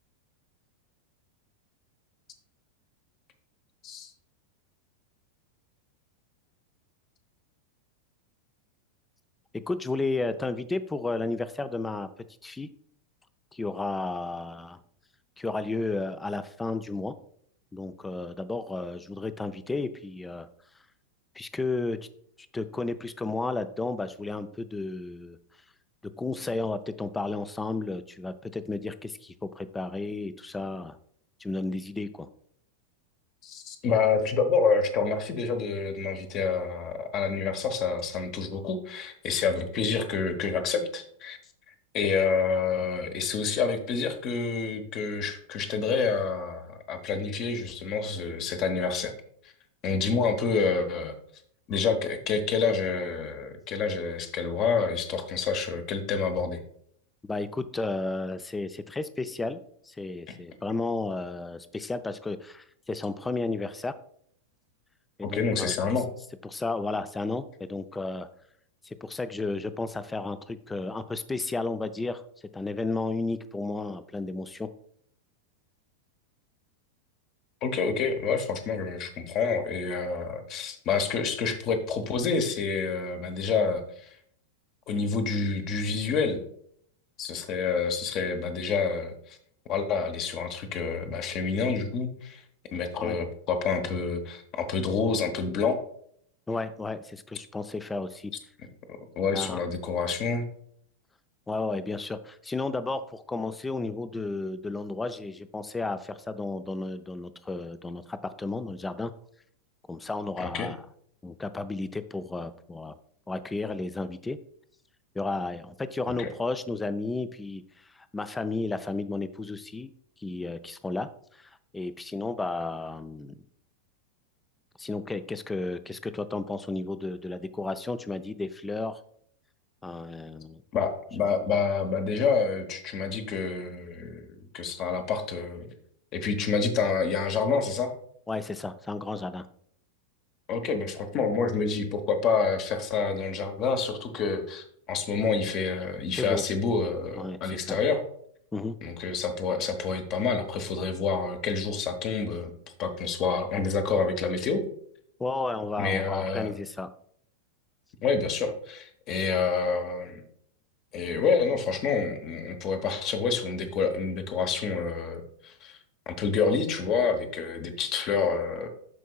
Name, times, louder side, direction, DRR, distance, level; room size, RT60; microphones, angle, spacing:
voice 1, 9.5-12.1 12.4-12.7 13.5-14.8 15.4-17.1 17.7-20.5 21.4-22.0 22.5-25.4 26.0-31.0 31.4-32.3 57.2-64.0 65.2-65.7 66.4-68.3 68.8-72.2 72.5-74.7 93.0-93.2 96.5-98.3 99.3-99.7 101.5-109.1 109.9-110.8 111.2-113.0 113.3-114.4 115.1-119.9 120.2-123.4 124.8-129.0 129.8-130.6 138.3-139.5 146.2-146.4 147.2-147.8 148.5-148.8 155.2-156.9, left 3 dB, 10° left, 13 dB, 0.5 m, -33 dB
voice 2, 33.4-41.4 41.9-49.1 49.8-51.1 51.7-56.6 60.3-60.4 65.2-66.1 77.6-84.1 84.9-86.4 87.2-89.4 89.7-92.4 92.7-95.8 98.9-100.4 110.4-110.7 116.2-116.3 130.7-134.3 134.5-135.7 136.1-137.9 140.5-148.0 148.8-152.5 152.8-154.6 155.8-156.5 158.0-160.2 160.9-165.8 166.1-168.7, left 5 dB, 35° left, 6 dB, 1.0 m, -28 dB
12.0 x 4.5 x 2.3 m, 0.65 s
figure-of-eight pair, 90°, 0 cm